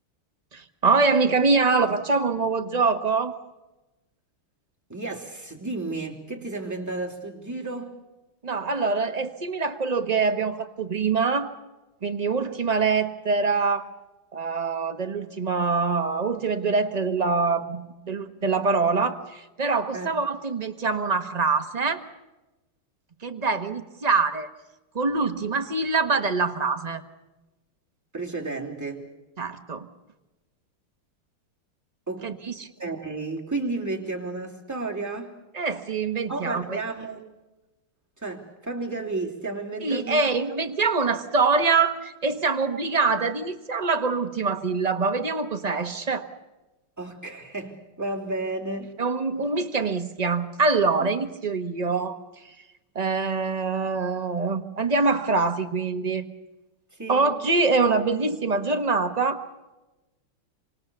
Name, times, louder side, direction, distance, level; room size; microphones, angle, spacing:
voice 1, 0.5-3.3 8.4-11.5 12.0-13.9 14.3-22.0 23.2-24.5 24.9-27.0 29.4-29.9 32.2-32.7 35.5-36.8 39.8-46.3 49.0-52.5 52.9-56.2 57.1-59.4, right 4 dB, 25° right, 0.9 m, -24 dB
voice 2, 4.9-8.0 19.9-20.1 28.1-29.1 32.1-32.3 32.8-35.4 36.3-37.2 38.2-40.3 47.0-49.0 49.3-49.5 51.0-51.1 51.8-51.9 56.9-57.2, right 3 dB, 10° right, 3.0 m, -32 dB
27.0 x 25.0 x 6.9 m
omnidirectional pair, 2.4 m